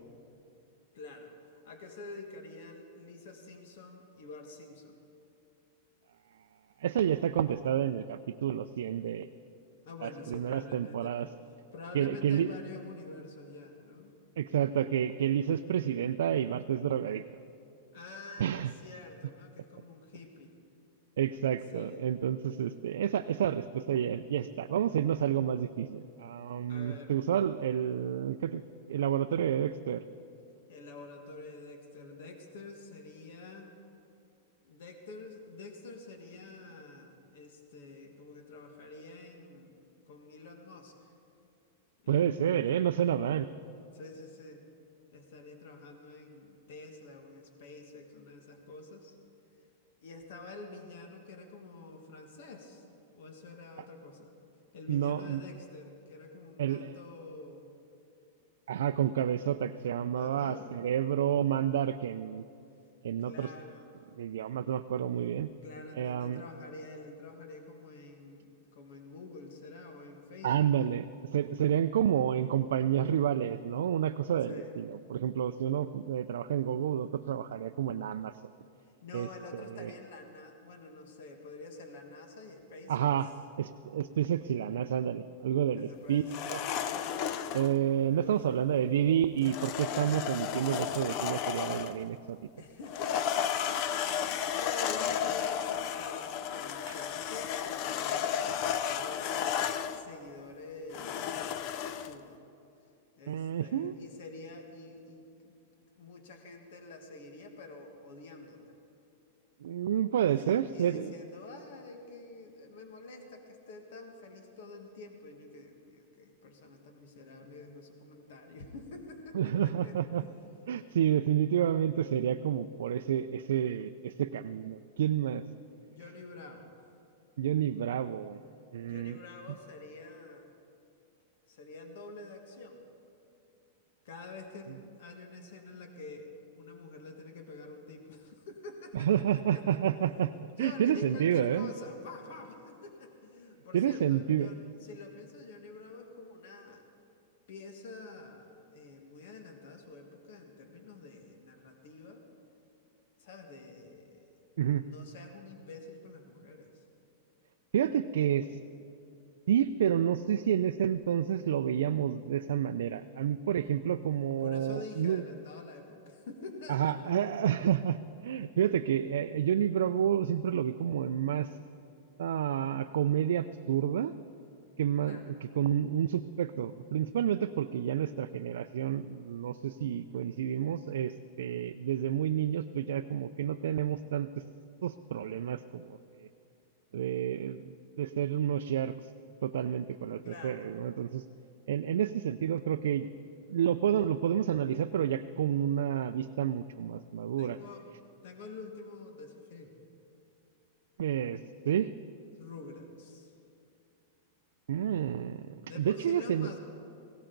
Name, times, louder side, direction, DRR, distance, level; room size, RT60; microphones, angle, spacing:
voice 1, 0.9-5.0 9.8-11.3 11.7-14.1 17.9-20.5 21.7-22.1 26.7-27.2 30.7-33.7 34.6-39.8 40.1-41.1 42.0-42.6 43.9-44.6 45.1-49.1 50.0-52.8 53.1-54.4 54.7-57.6 60.1-60.7 63.2-63.9 65.6-70.7 74.5-74.7 78.8-83.1 85.8-86.6 88.0-88.6 92.6-99.4 99.9-102.5 103.2-105.5 106.0-108.7 110.2-120.4 125.9-126.8 128.8-130.5 131.5-132.9 134.0-134.7 135.0-139.8 140.5-146.8 147.5-152.2 153.2-154.4 154.7-156.8 164.4-167.2 175.0-175.4 190.2-190.7 197.4-197.8 198.2-199.7 202.3-203.3 205.7-206.6, left 3 dB, 55° left, 4 dB, 1.6 m, -48 dB
voice 2, 6.8-9.3 10.0-11.3 11.9-12.5 14.4-17.2 18.4-18.7 21.2-28.6 28.9-30.0 42.1-43.5 54.9-55.4 56.6-57.0 58.7-62.4 63.0-63.5 64.2-65.5 66.0-66.4 70.4-71.1 71.3-78.3 79.1-79.3 79.8-79.9 82.9-83.3 83.6-86.2 86.5-86.6 87.5-92.4 96.9-97.0 103.3-103.9 109.6-111.1 119.3-120.2 120.7-125.4 127.4-128.4 128.7-129.2 138.9-140.3 140.6-141.7 143.7-144.5 154.6-154.9 157.7-158.6 159.5-165.2 166.7-171.5 172.2-174.1 174.8-184.4 184.8-186.3 186.9-187.6 188.0-188.9 189.4-191.2 191.7-193.1 193.5-197.6 201.0-201.4 201.6-201.9 204.7-206.5, right 10 dB, 80° right, 8 dB, 0.4 m, -29 dB
object pushed on table (can), 86.3-87.7 89.4-92.0 92.8-100.0 100.9-102.1, left 9 dB, 30° left, 0.4 m, -33 dB
18.0 x 17.0 x 3.9 m, 2.7 s
supercardioid pair, 180°, 0 cm